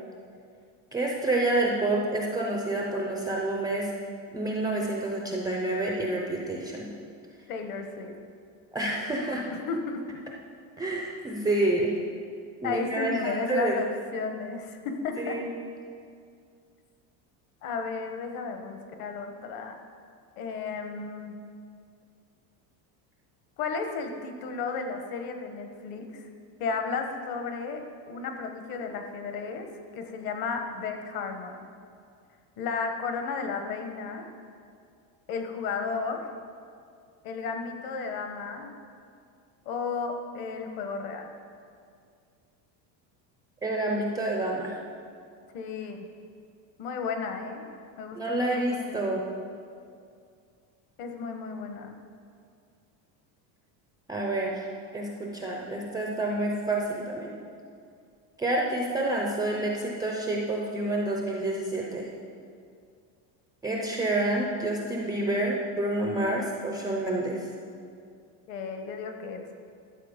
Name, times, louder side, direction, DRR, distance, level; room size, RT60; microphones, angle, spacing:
voice 1, 0.9-3.9 4.3-6.9 8.7-9.4 10.8-11.9 12.6-13.7 15.2-15.5 43.6-44.8 48.2-49.3 54.1-54.6 54.9-57.3 58.4-62.1 63.6-67.5, right 2 dB, 10° right, -1 dB, 0.4 m, -28 dB
voice 2, 7.5-8.2 9.5-10.2 12.6-15.4 17.6-19.7 20.4-21.4 23.6-26.3 26.6-29.7 29.9-31.7 32.6-34.3 35.3-36.3 37.2-38.7 39.6-41.3 45.5-46.1 46.8-47.7 48.0-49.2 51.0-51.9 68.5-69.5, left 5 dB, 50° left, 5 dB, 1.2 m, -33 dB
12.5 x 7.4 x 5.0 m, 2.3 s
cardioid pair, 170°, 47 cm